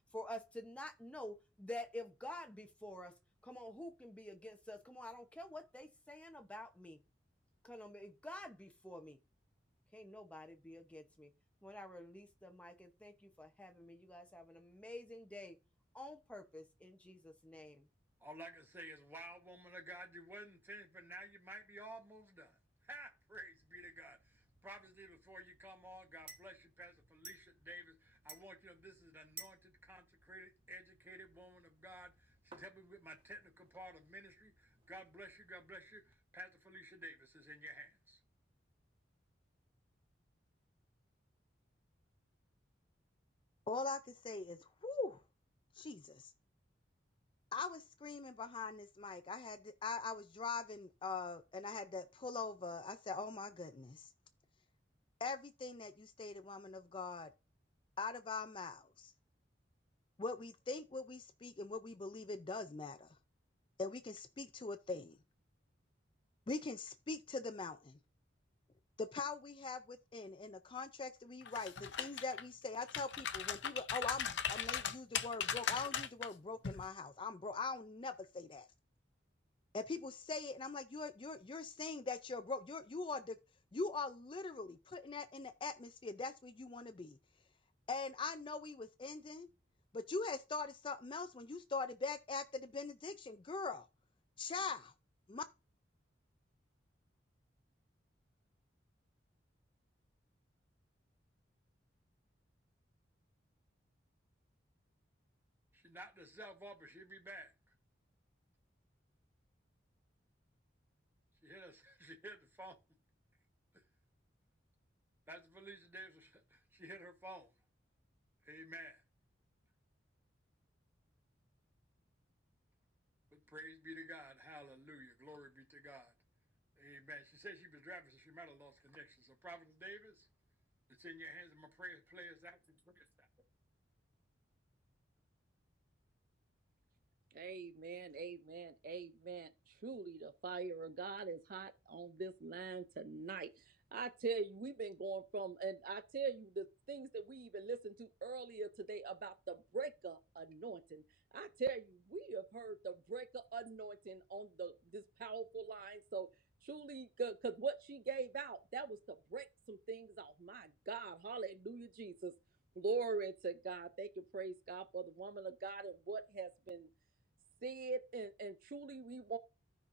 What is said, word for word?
for us to not know that if God be for us, come on, who can be against us? Come on, I don't care what they saying about me. Come on, if God be for me, can't nobody be against me. When I release the mic, and thank you for having me. You guys have an amazing day on purpose in Jesus' name. All I can say is, wow, woman of God, you wasn't finished, but now you might be almost done. Ha! Praise be to God. Prophecy, before you come on, God bless you, Pastor Felicia Davis. I want you to know this is an anointed, consecrated, educated woman of God. She's helping with my technical part of ministry. God bless you. God bless you. Pastor Felicia Davis is in your hands. All I can say is, whoo, Jesus. I was screaming behind this mic. I had to, I, I was driving uh, and I had to pull over. I said, oh my goodness. Everything that you stated, woman of God, out of our mouths, what we think, what we speak, and what we believe, it does matter. And we can speak to a thing. We can speak to the mountain. The power we have within, and the contracts that we write, the things that we say. I tell people, when people, oh, I'm, I may use the word broke. I don't use the word broke in my house. I'm broke. I don't never say that. And people say it, and I'm like, you're you're you're saying that you're broke. You're you are the you are literally putting that in the atmosphere. That's where you want to be. And I know we was ending, but you had started something else when you started back after the benediction, girl, child, my. She knocked herself up, but she'll be back. She hit us. She hit the phone. Pastor Felicia Davis, she hit her phone. Amen. But praise be to God. Hallelujah. Glory be to God. Amen. She said she was driving, so she might have lost connection. So Prophet Davis, it's in your hands. And my prayer players out. Amen, amen, amen. Truly, the fire of God is hot on this line tonight. I tell you, we've been going from, and I tell you, the things that we even listened to earlier today about the breaker anointing. I tell you, we have heard the breaker anointing on the this powerful line. So truly, because what she gave out, that was to break some things off. My God, hallelujah, Jesus. Glory to God. Thank you, praise God, for the woman of God and what has been said, and, and truly we want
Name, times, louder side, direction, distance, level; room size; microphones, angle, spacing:
voice 1, 0.1-7.0 7.6-9.2 9.9-11.3 11.6-15.6 15.9-17.9, left 1 dB, 5° left, 0.8 m, -49 dB
voice 2, 18.2-38.2 105.7-107.5 111.4-112.8 113.7-113.8 115.3-117.5 118.4-119.0 123.3-126.1 126.8-130.3 130.9-133.3, right 1 dB, 10° right, 1.2 m, -53 dB
sound 1, 23.3-36.1, right 4 dB, 30° right, 1.3 m, -61 dB
voice 3, 43.7-45.2 45.7-46.3 47.5-54.1 55.2-57.3 58.0-59.1 60.2-63.2 63.8-65.2 66.5-68.0 69.0-78.7 79.7-83.4 83.7-87.2 87.9-89.5 89.9-93.9 94.4-94.9 95.3-95.4, left 4 dB, 25° left, 0.4 m, -42 dB
sound 2, 71.5-72.4 72.8-76.3 76.6-76.9, left 7 dB, 70° left, 0.7 m, -39 dB
voice 4, 137.3-139.5 139.8-143.6 143.9-151.0 151.3-156.3 156.6-162.3 162.8-166.9 167.6-169.4, right 4 dB, 50° right, 0.5 m, -43 dB
15.0 x 5.5 x 2.6 m
head